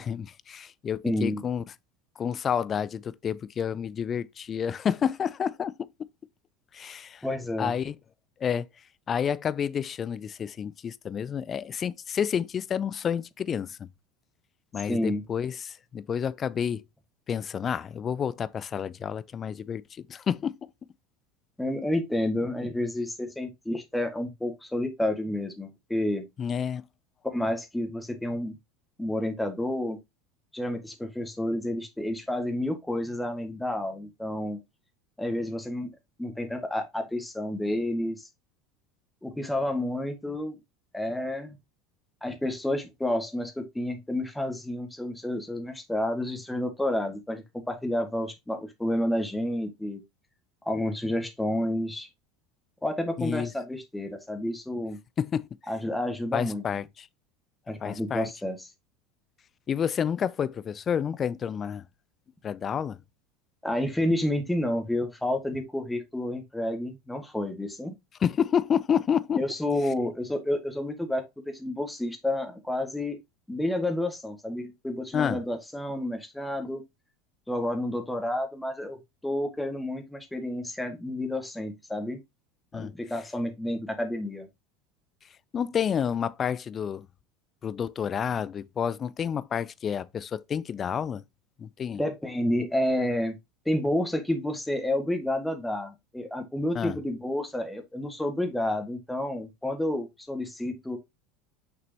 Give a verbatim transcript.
Eu fiquei Sim. com com saudade do tempo que eu me divertia. Pois é. Aí é, aí acabei deixando de ser cientista mesmo. Eh, cien ser cientista era um sonho de criança, mas Sim. depois depois eu acabei pensando: "Ah, eu vou voltar pra sala de aula que é mais divertido". Eu eu entendo, às vezes ser cientista é um pouco solitário mesmo, porque É. por mais que você tenha um um orientador, geralmente os professores eles te eles fazem mil coisas além da aula, então, às vezes você não não tem tanta a atenção deles. O que salva muito é as pessoas próximas que eu tinha que também faziam seus seus seus mestrados e seus doutorados, então a gente compartilhava os os problemas da gente, algumas sugestões, ou até pra Isso. conversar besteira, sabe, isso aju ajuda Faz muito. parte, Faz parte faz do parte. processo. E você nunca foi professor? Nunca entrou numa pra dar aula? Ah, infelizmente não, viu, falta de currículo entregue não foi, vice. Eu sou eu sou eu eu sou muito grato por ter sido bolsista quase desde a graduação, sabe, fui bolsista na Hã. graduação, no mestrado, tô agora no doutorado, mas eu tô querendo muito uma experiência de docente, sabe, pra não Hã. ficar somente dentro da academia. Não tem uma parte do para o doutorado e pós, não tem uma parte que a pessoa tem que dar aula? Não tem? Depende, eh, tem bolsa que você é obrigado a dar, e a o meu tipo Hã. de bolsa eu eu não sou obrigado, então, quando eu solicito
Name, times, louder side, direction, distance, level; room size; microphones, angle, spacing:
voice 1, 0.0-1.6 2.2-5.9 6.7-7.2 7.6-8.0 8.4-8.7 9.1-13.8 14.7-16.8 17.3-20.5 26.4-26.8 53.2-53.5 55.2-55.5 56.3-57.1 57.8-58.3 59.7-61.8 62.4-63.0 68.2-69.4 75.1-75.4 82.7-82.9 85.5-87.1 87.6-91.2 91.6-92.0 96.7-97.0, left 8 dB, 35° left, 0.5 m, -29 dB
voice 2, 1.0-1.4 7.2-7.8 14.9-15.2 21.6-26.3 27.3-28.6 29.0-30.0 30.5-34.6 35.2-35.9 36.2-38.3 39.2-40.6 40.9-41.6 42.2-50.0 50.7-52.1 52.8-55.0 55.7-56.6 57.7-58.7 63.6-68.0 69.3-73.2 73.5-76.8 77.5-79.0 79.2-82.2 82.7-84.5 91.9-93.4 93.7-101.0, left 1 dB, 5° left, 1.8 m, -30 dB
6.2 x 6.0 x 2.9 m
hypercardioid pair, 80°, 0 cm